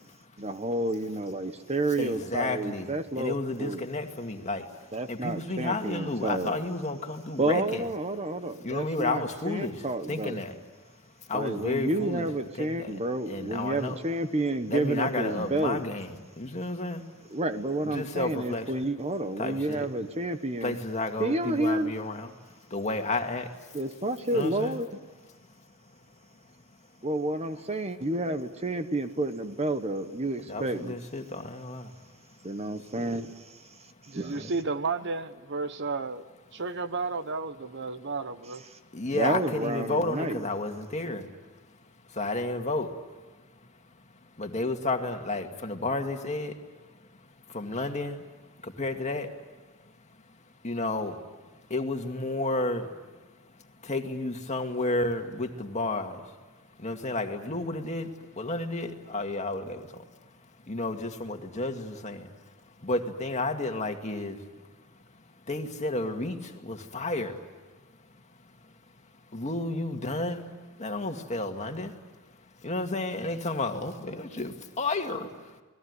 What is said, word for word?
the whole, you know, like stereotypes. Exactly. That's and it was a disconnect for me. Like, that's and people speak highly of Lou. I thought he was gonna come through wrecking. Hold on, hold on, hold on. You know what I mean? But I was foolish talk, thinking bro. that. I was like, very you foolish have a champ, bro. And when now you have I know. a champion that giving up his belt. My game. You see what I'm saying? Right, but what Just I'm saying is when you hold on, when you shit. have a champion, places I go, people I be around, the way I act. Is my shit low? Well, what I'm saying, you have a champion putting the belt up. You expect this shit, though. You know what I'm saying? Did you see the London versus uh, Trigger battle? That was the best battle, bro. Yeah, I couldn't even vote on it because I wasn't there, so I didn't vote. But they was talking like from the bars they said from London compared to that. You know, it was more taking you somewhere with the bars. You know what I'm saying? Like, if Lou would have did what London did, oh, yeah, I would have gave it to him. You know, just from what the judges were saying. But the thing I didn't like is they said a reach was fire. Lou, you done? That don't spell London. You know what I'm saying? And they talking about, oh, that shit fire.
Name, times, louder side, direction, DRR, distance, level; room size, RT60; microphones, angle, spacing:
voice 1, 0.4-3.8 4.9-6.6 7.4-10.4 11.3-15.8 17.3-20.8 21.2-21.9 23.7-24.9 27.0-30.9 32.4-33.3 34.1-34.5 38.4-38.8 39.1-40.4, right 2 dB, 30° right, 9 dB, 1.3 m, -30 dB
voice 2, 2.0-7.8 8.6-12.3 12.6-13.0 13.3-14.0 14.7-17.3 17.8-18.9 19.4-19.9 20.6-23.8 24.3-24.8 25.6-26.0 26.3-26.4 30.4-32.4 32.8-33.2 33.8-34.5 36.5-36.6 38.8-41.4 42.0-43.7 44.2-50.3 50.6-53.3 53.5-56.4 56.7-67.5 68.1-68.7 69.0-72.0 72.3-75.6, left 2 dB, 30° left, 4 dB, 2.2 m, -33 dB
voice 3, 34.1-36.2 36.5-38.6, right 4 dB, 55° right, 11 dB, 1.0 m, -32 dB
28.5 x 20.5 x 9.7 m, 1.3 s
head